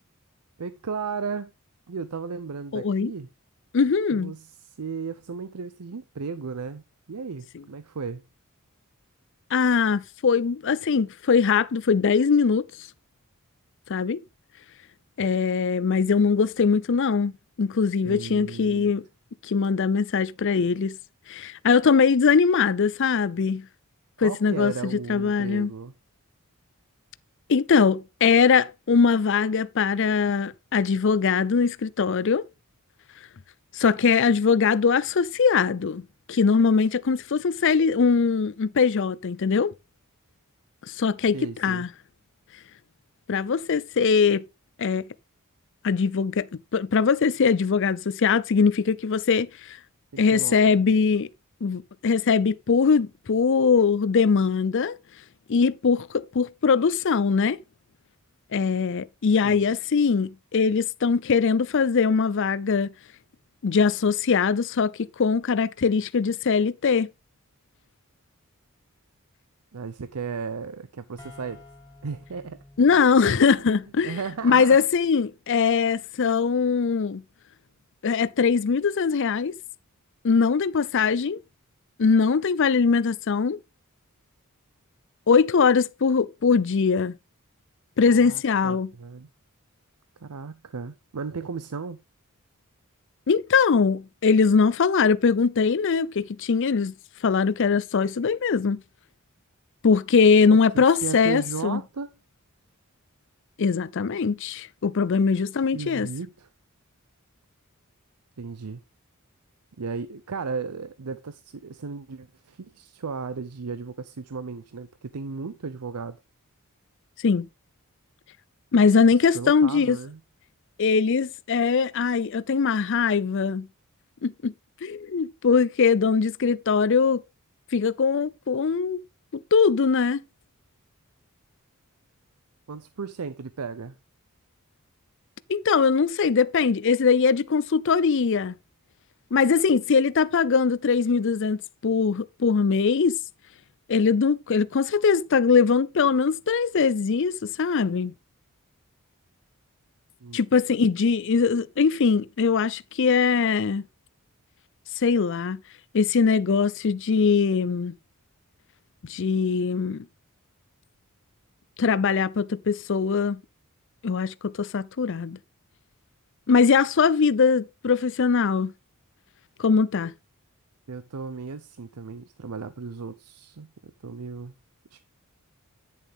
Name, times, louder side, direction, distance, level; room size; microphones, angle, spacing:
voice 1, 0.6-1.5 1.9-3.3 4.1-8.2 18.0-18.9 24.2-25.9 41.3-41.9 50.1-50.8 59.4-59.6 69.7-71.6 72.0-72.6 73.2-73.6 74.0-74.8 88.0-89.3 90.2-92.0 100.4-102.1 105.7-106.5 108.4-108.8 109.8-116.2 119.3-120.2 132.7-134.0 150.2-150.4 170.9-174.5 174.9-175.0, right 5 dB, 90° right, 0.6 m, -35 dB
voice 2, 2.7-3.1 3.7-4.3 9.5-12.7 13.9-14.2 15.2-17.3 17.6-19.0 19.4-21.0 21.3-23.7 24.2-24.7 25.1-25.7 27.5-32.4 33.7-36.0 36.3-39.7 40.9-41.9 43.3-44.4 44.8-45.1 45.8-49.8 50.2-51.3 51.6-55.0 55.5-57.6 58.5-62.9 63.6-67.1 72.8-74.1 74.4-77.2 78.0-79.5 80.2-81.4 82.0-83.6 85.3-87.1 88.0-88.9 93.3-96.9 97.2-98.8 99.8-101.8 103.6-106.1 117.2-117.5 118.7-120.0 120.8-123.7 124.2-124.5 124.8-127.2 127.7-129.0 129.3-130.2 135.5-138.5 139.3-143.2 143.9-148.1 150.3-153.8 155.0-155.6 155.9-157.9 159.0-160.0 161.8-163.4 164.0-165.4 166.5-168.7 169.6-170.1, left 5 dB, 55° left, 0.5 m, -21 dB
sound 1, 71.2-74.8, left 2 dB, 15° left, 2.2 m, -51 dB
10.0 x 7.0 x 3.5 m
head